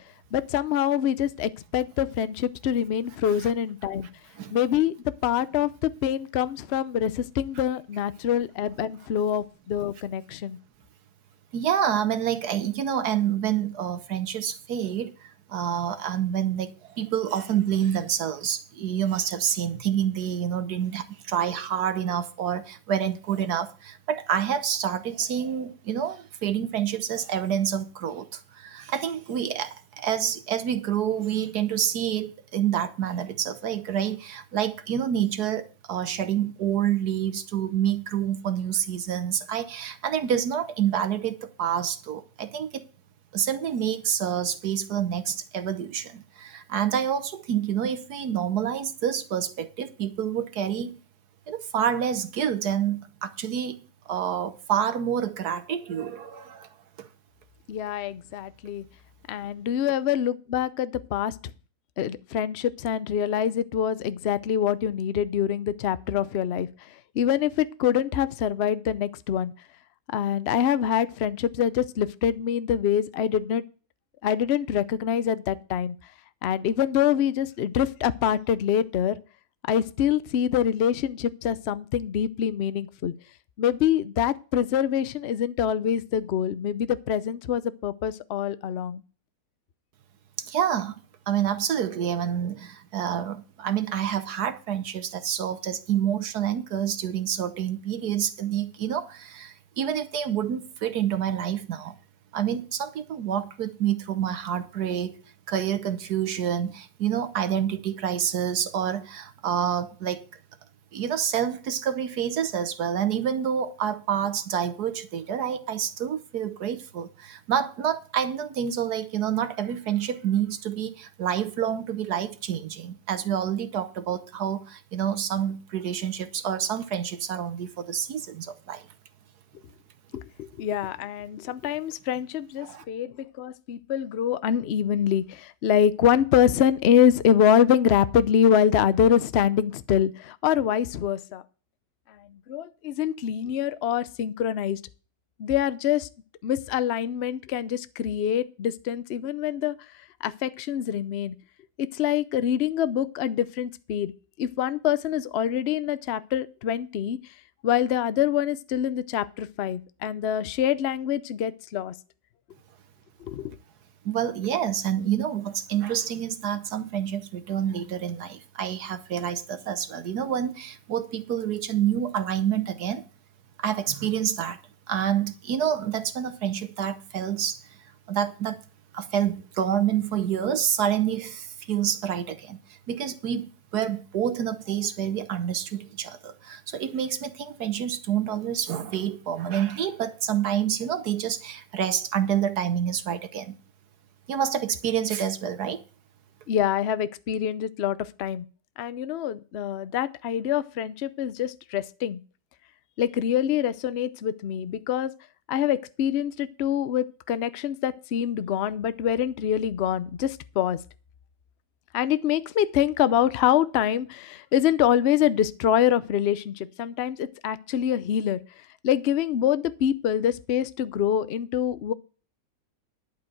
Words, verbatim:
But somehow we just expect the friendships to remain frozen in time. Maybe the part of the pain comes from resisting the natural ebb and flow of the connection. Yeah, I mean, like I, you know, and when uh, friendships fade, uh, and when like people often blame themselves, you must have seen, thinking they, you know, didn't ha- try hard enough or weren't good enough. But I have started seeing, you know, fading friendships as evidence of growth. I think we, as as we grow, we tend to see it in that manner itself, like right, like you know, nature uh, shedding old leaves to make room for new seasons. I and it does not invalidate the past, though. I think it simply makes uh, space for the next evolution. And I also think, you know, if we normalize this perspective, people would carry, you know, far less guilt and actually uh, far more gratitude. Yeah, exactly. And do you ever look back at the past uh, friendships and realize it was exactly what you needed during the chapter of your life, even if it couldn't have survived the next one? And I have had friendships that just lifted me in the ways I did not I didn't recognize at that time. And even though we just drift aparted later, I still see the relationships as something deeply meaningful. Maybe that preservation isn't always the goal. Maybe the presence was a purpose all along. Yeah, I mean, absolutely. I mean, uh, I mean, I have had friendships that served as emotional anchors during certain periods. The, you know, even if they wouldn't fit into my life now. I mean, some people walked with me through my heartbreak, career confusion, you know, identity crisis, or uh, like, you know, self discovery phases as well. And even though our paths diverge later, I, I still feel grateful. Not, not, I don't think so. Like, you know, not every friendship needs to be lifelong to be life changing. As we already talked about how, you know, some relationships or some friendships are only for the seasons of life. Yeah, and sometimes friendships just fade because people grow unevenly. Like one person is evolving rapidly while the other is standing still, or vice versa. And growth isn't linear or synchronized. They are just misalignment can just create distance even when the affections remain. It's like reading a book at different speed. If one person is already in a chapter twenty while the other one is still in the chapter five and the shared language gets lost. Well, yes, and you know what's interesting is that some friendships return later in life. I have realized this as well. You know, when both people reach a new alignment again, I have experienced that, and you know that's when a friendship that felt that that uh, felt dormant for years suddenly feels right again because we were both in a place where we understood each other. So it makes me think friendships don't always fade permanently, but sometimes you know they just rest until the timing is right again. You must have experienced it as well, right? Yeah, I have experienced it a lot of time. And you know, uh, that idea of friendship is just resting like really resonates with me because I have experienced it too with connections that seemed gone but weren't really gone, just paused. And it makes me think about how time isn't always a destroyer of relationships. Sometimes it's actually a healer, like giving both the people the space to grow into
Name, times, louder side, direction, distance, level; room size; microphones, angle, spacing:
voice 1, 0.3-4.1 4.5-4.9 5.2-10.6 57.7-58.8 59.3-61.4 62.0-66.7 67.1-69.5 70.1-73.6 74.2-76.0 76.4-79.1 79.7-83.1 83.6-89.0 130.1-141.4 142.1-144.8 145.4-146.1 146.4-149.7 150.2-151.3 151.8-154.1 154.4-157.2 157.6-161.9 163.2-163.6 196.5-198.4 198.8-202.2 203.0-205.1 205.5-210.8 211.9-218.4 218.8-221.9, left 9 dB, 65° left, 0.6 m, -25 dB
voice 2, 11.5-35.6 35.9-42.8 43.3-51.0 51.5-53.8 54.1-56.7 57.0-57.1 90.4-91.0 91.3-102.0 102.3-105.2 105.5-110.2 110.9-128.8 132.6-132.8 164.0-173.0 173.6-174.6 174.9-177.6 178.1-178.6 178.9-182.6 182.9-193.6 194.3-195.8, right 9 dB, 65° right, 1.4 m, -28 dB
11.5 x 5.0 x 7.7 m
omnidirectional pair, 1.9 m